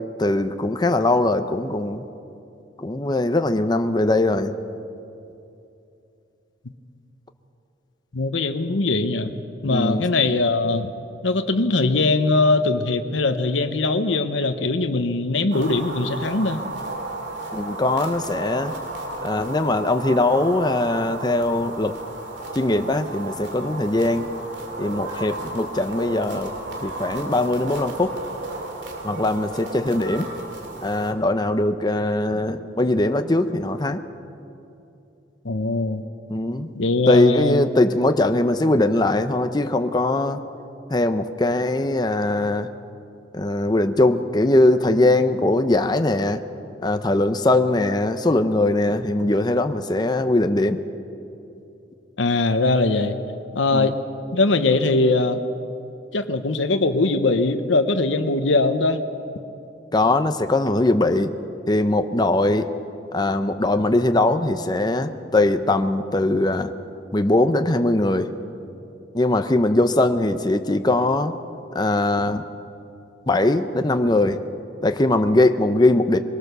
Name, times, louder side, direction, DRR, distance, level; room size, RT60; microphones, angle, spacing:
voice 1, 0.2-2.0 2.8-4.5 9.7-10.0 17.5-18.7 19.2-21.9 22.5-24.3 24.8-26.5 26.8-28.2 29.0-30.3 30.8-34.0 36.3-36.7 37.1-40.4 40.9-42.7 43.3-46.4 46.8-50.8 53.7-53.9 59.9-61.3 61.7-62.7 63.1-66.7 67.1-68.3 69.1-71.3 71.7-72.5 73.3-74.4 74.8-76.2, left 2 dB, 25° left, 8 dB, 0.7 m, -21 dB
voice 2, 8.1-9.4 9.6-10.9 11.2-16.6 35.4-36.0 36.7-37.6 52.2-53.2 53.5-54.0 54.3-55.4 56.1-59.0, left 3 dB, 90° left, 8 dB, 0.9 m, -21 dB
sound 1, 15.5-31.1, right 2 dB, 75° right, 2.7 m, -34 dB
22.5 x 18.5 x 6.8 m, 2.7 s
head